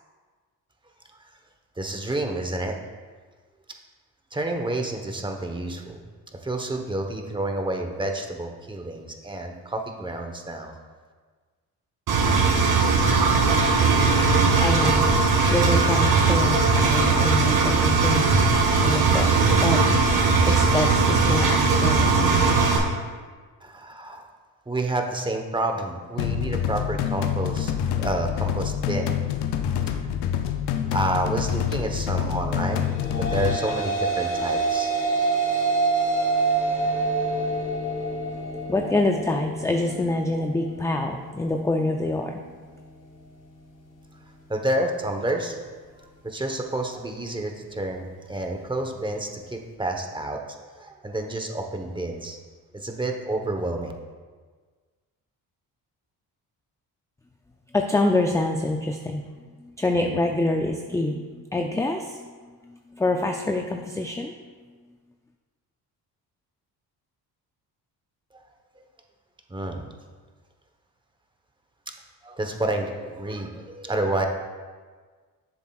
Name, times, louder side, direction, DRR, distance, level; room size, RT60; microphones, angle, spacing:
voice 1, 1.8-2.8 4.3-6.0 6.4-10.7 23.6-24.3 24.7-27.7 28.0-29.1 29.9-30.0 30.9-34.9 44.5-45.6 46.0-50.4 50.8-52.4 52.7-53.9 69.5-69.9 72.2-74.3, right 1 dB, 10° right, 3 dB, 0.9 m, -29 dB
Engine, 12.1-22.8, right 4 dB, 70° right, 2.2 m, -19 dB
voice 2, 14.6-18.4 18.8-19.8 20.4-22.3 38.7-42.5 57.7-59.2 59.6-64.3, left 2 dB, 10° left, 3 dB, 0.4 m, -26 dB
sound 1, 26.2-33.6, left 9 dB, 90° left, 0.6 m, -26 dB
sound 2, 32.8-41.4, right 3 dB, 50° left, 1.9 m, -26 dB
12.0 x 7.0 x 2.4 m, 1.5 s
cardioid pair, 95°, 39 cm